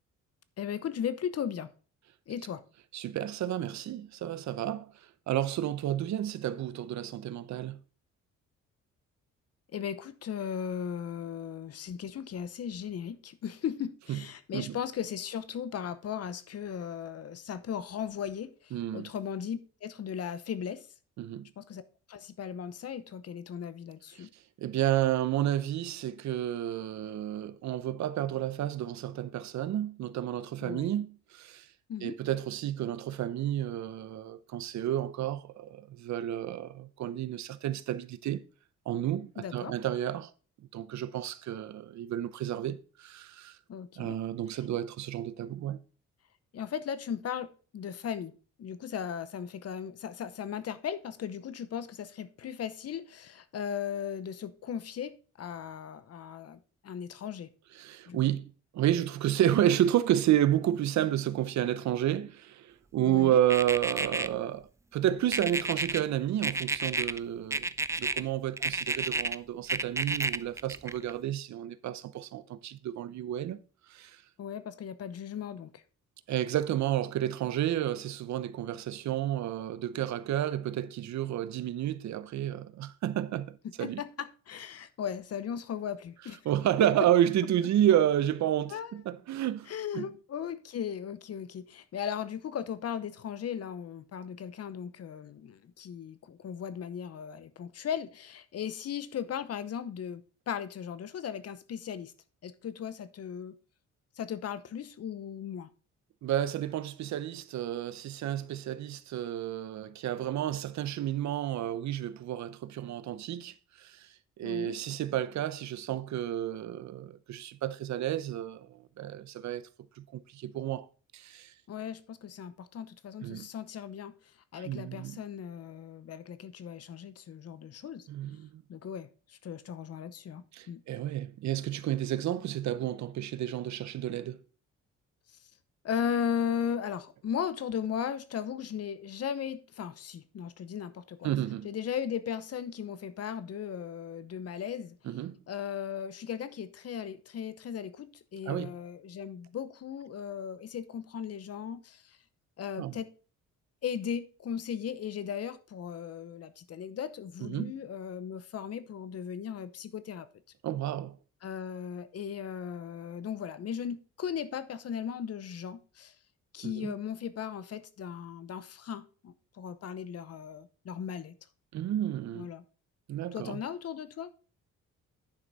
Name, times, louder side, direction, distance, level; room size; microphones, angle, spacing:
voice 1, 0.6-1.7 2.3-2.6 9.7-20.9 21.6-21.8 22.1-24.3 30.6-30.9 31.9-32.2 39.4-39.7 43.7-44.2 46.5-57.5 58.1-58.2 63.0-63.4 74.4-75.8 83.6-86.4 88.7-89.0 89.7-102.1 102.4-103.6 104.2-105.7 114.4-114.8 121.7-124.2 124.5-128.1 128.7-130.8 135.8-141.3 141.6-145.0 145.5-152.2 152.6-153.1 153.8-160.3 161.4-166.1 166.5-171.4 172.3-172.6 173.3-174.3, left 8 dB, 55° left, 0.9 m, -37 dB
voice 2, 2.9-4.9 5.3-7.8 14.1-14.2 14.5-14.8 18.7-19.1 21.2-21.5 24.2-24.3 24.6-31.7 32.0-38.4 38.9-40.3 40.7-43.6 44.0-45.8 57.8-67.7 68.0-73.6 73.9-74.2 76.3-84.0 86.4-90.1 106.2-114.1 114.4-119.6 120.0-120.9 121.1-121.5 123.2-123.5 124.6-125.2 128.1-128.6 130.5-134.4 141.2-141.7 145.1-145.4 148.5-148.7 152.8-153.0 157.4-157.7 160.6-161.2 166.6-166.9 171.7-172.5 173.1-173.6, right 12 dB, 65° right, 0.7 m, -31 dB
sound 1, 63.5-64.3 65.3-66.0 66.4-67.2 67.5-68.2 68.6-69.4 69.7-71.1, right 3 dB, 10° right, 0.4 m, -30 dB
10.0 x 6.0 x 4.0 m
cardioid pair, 90°, 30 cm